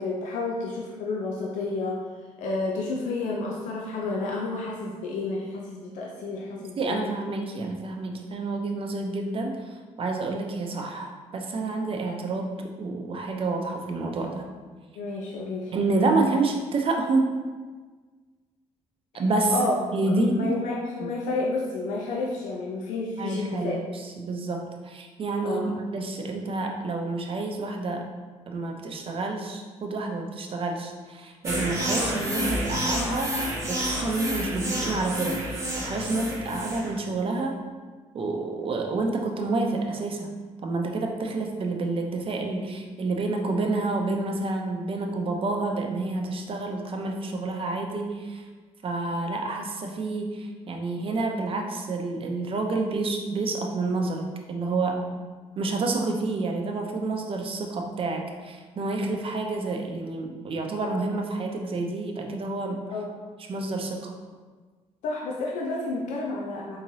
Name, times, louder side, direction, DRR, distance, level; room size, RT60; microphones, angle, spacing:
voice 1, 0.0-2.0 2.4-7.1 15.0-15.7 19.5-19.8 20.1-23.8 25.4-25.8 62.9-63.1 65.0-66.8, left 3 dB, 85° left, -2 dB, 0.5 m, -30 dB
voice 2, 6.8-14.4 15.7-17.3 19.1-19.6 19.9-20.6 21.0-21.1 23.2-28.1 28.5-37.6 38.1-40.3 40.6-48.4 48.8-55.1 55.6-62.8 63.5-64.1, right 3 dB, 45° right, 2 dB, 0.6 m, -29 dB
sound 1, 31.4-36.9, equal, 20° right, 0.9 m, -29 dB
3.7 x 3.0 x 2.7 m, 1.4 s
cardioid pair, 85°, 13 cm